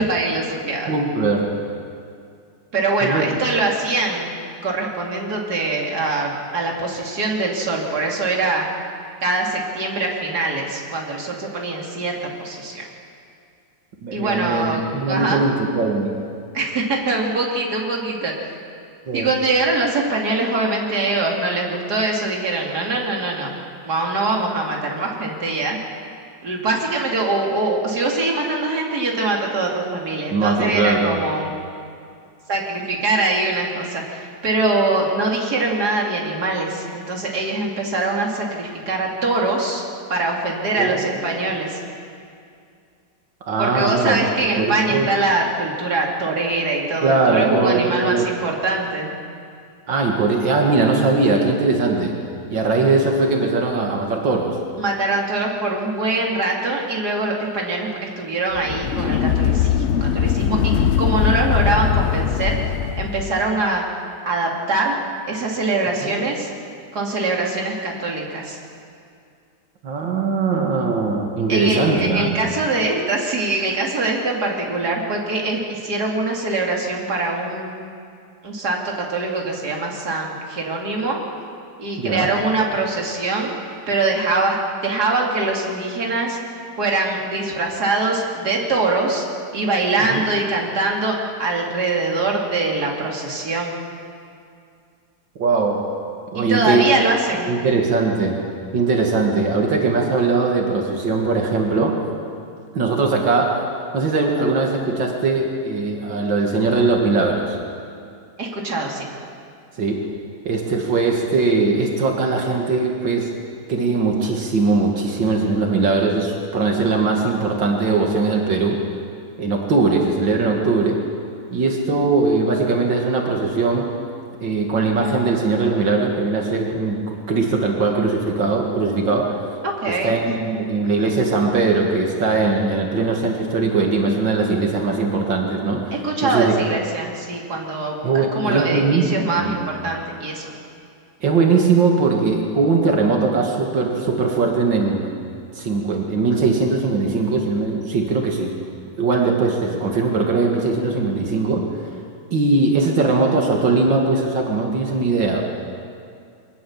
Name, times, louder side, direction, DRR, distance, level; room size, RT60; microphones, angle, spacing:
voice 1, 0.0-0.9 2.7-4.3 4.6-8.7 9.2-12.9 14.1-14.8 15.1-15.4 16.5-18.6 19.1-23.5 23.8-25.8 26.4-31.6 32.5-39.8 40.1-41.8 43.6-49.1 54.8-60.7 61.0-62.6 63.0-63.8 64.2-65.0 65.3-66.5 66.9-68.6 71.5-77.8 78.4-81.2 81.8-83.5 83.9-84.6 84.8-89.3 89.5-93.7 96.3-97.5 108.4-109.0 129.6-130.1 135.9-140.5, right 2 dB, 60° right, -1 dB, 3.2 m, -23 dB
voice 2, 0.9-1.5 3.0-3.3 14.0-16.2 19.1-19.3 30.3-31.2 40.8-41.1 43.5-44.2 44.6-45.1 47.0-48.3 49.9-52.1 52.5-54.6 66.0-66.1 69.8-72.4 82.0-82.3 90.1-90.2 95.4-95.8 96.3-96.8 97.5-98.4 98.7-102.0 102.7-103.6 103.9-107.6 109.8-110.1 110.5-113.3 113.7-118.8 119.4-121.0 121.5-123.9 124.4-129.4 129.9-135.9 136.2-136.6 138.0-139.1 139.4-139.6 141.2-145.1 145.5-148.5 149.0-151.6 152.3-155.4, right 3 dB, 90° right, 1 dB, 2.6 m, -20 dB
sound 1, 58.5-63.4, left 8 dB, 70° left, 0.6 m, -20 dB
23.5 x 18.5 x 7.2 m, 2.4 s
omnidirectional pair, 2.0 m